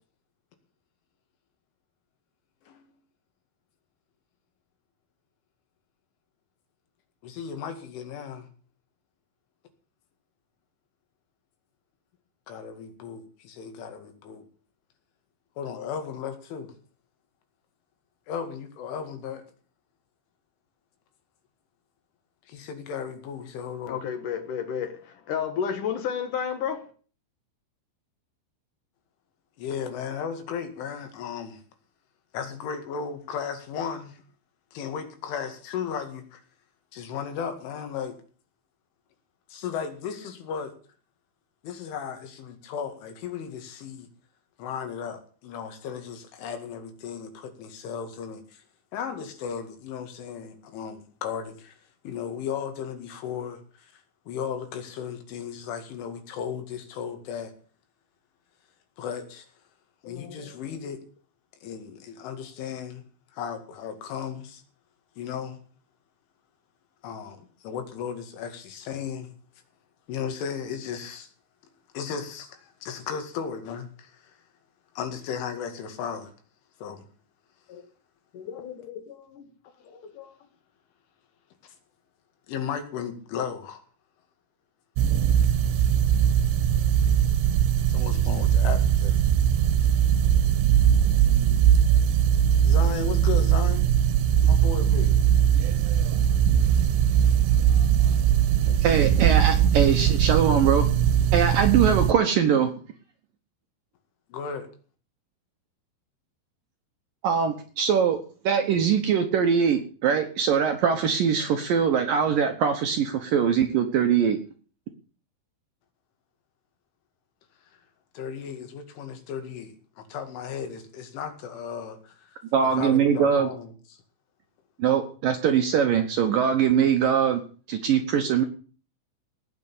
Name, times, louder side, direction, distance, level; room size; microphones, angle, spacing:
voice 1, 7.2-8.5 12.5-14.4 15.6-16.7 18.3-19.4 22.5-24.0 29.6-31.6 32.3-34.2 34.7-36.4 36.9-38.2 39.5-40.8 41.6-44.1 44.6-48.6 48.9-51.8 52.0-54.0 54.3-57.5 59.0-59.5 60.0-61.0 61.6-63.0 63.3-64.6 65.2-65.6 67.0-69.3 70.1-71.3 71.9-74.4 75.0-76.3 76.8-77.0 79.8-80.5 82.5-83.8 87.9-89.2 92.6-93.9 94.4-95.2 104.3-104.7 118.1-122.4 122.7-124.0, left 7 dB, 90° left, 4.7 m, -35 dB
voice 2, 23.9-26.9 60.0-60.5 77.7-77.8 78.3-79.5, left 7 dB, 60° left, 2.4 m, -32 dB
sound 1, 85.0-102.1, right 9 dB, 85° right, 3.3 m, -20 dB
voice 3, 98.8-100.9 101.3-102.7 107.2-108.2 108.4-114.4 122.5-123.5 124.8-127.4 127.7-128.4, right 7 dB, 70° right, 2.2 m, -22 dB
18.5 x 6.8 x 8.5 m
omnidirectional pair, 5.4 m